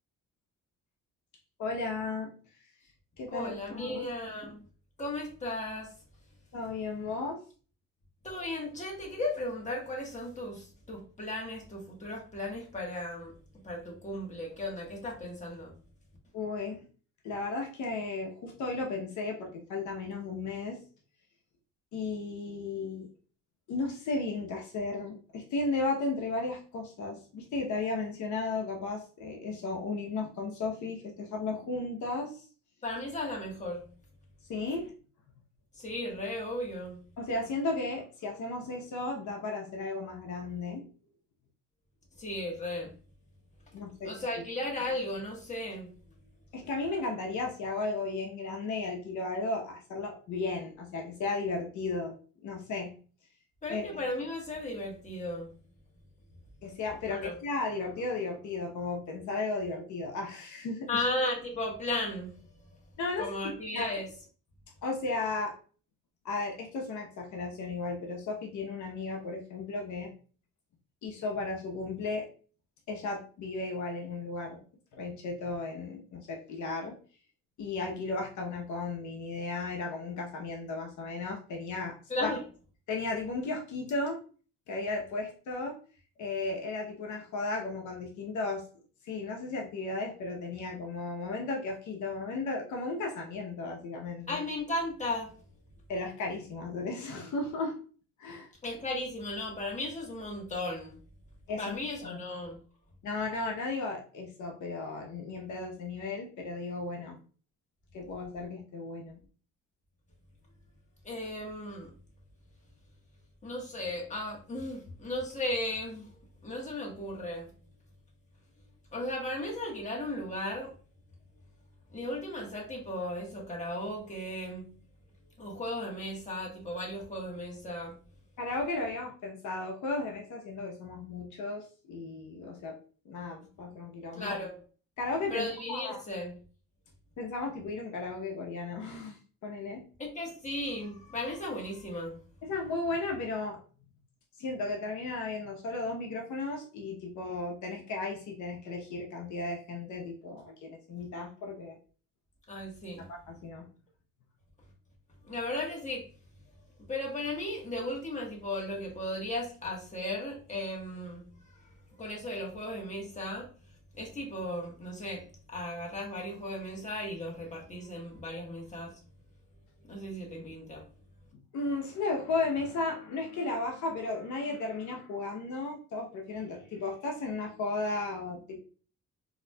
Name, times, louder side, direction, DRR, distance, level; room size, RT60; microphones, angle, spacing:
voice 1, 1.6-2.3 3.2-4.0 6.5-7.4 16.3-16.8 17.2-20.8 21.9-23.1 23.7-32.5 34.5-34.9 37.2-40.9 43.7-44.2 46.5-52.2 52.4-52.9 53.7-54.0 56.6-61.0 63.0-63.9 64.8-65.5 66.2-70.1 71.0-72.3 72.9-74.6 74.9-77.0 77.6-82.0 82.2-82.4 82.9-84.2 84.7-85.8 86.2-88.6 89.0-94.4 95.9-97.7 98.2-98.5 101.5-102.3 103.0-107.2 107.9-109.2 128.4-132.8 133.0-134.4 135.0-136.0 137.2-139.8 142.4-143.6 144.4-151.8 153.0-153.7 171.3-178.6, left 3 dB, 70° left, 1 dB, 0.9 m, -35 dB
voice 2, 3.3-4.6 5.0-5.9 8.2-13.3 13.6-15.7 32.8-33.8 35.8-37.0 42.2-42.9 44.0-46.0 53.6-55.5 57.1-57.3 60.9-62.4 63.2-64.1 82.1-82.4 94.3-95.3 98.6-101.0 101.6-102.6 111.0-111.9 113.4-116.1 116.4-117.5 118.9-120.7 121.9-124.7 125.4-127.9 134.2-134.5 135.3-136.3 140.0-142.2 152.5-153.1 155.3-156.1 156.9-161.3 162.0-163.5 164.0-168.9 169.9-170.9, left 1 dB, 25° left, -1 dB, 1.3 m, -36 dB
3.9 x 2.8 x 2.2 m, 0.39 s
cardioid pair, 90°, 30 cm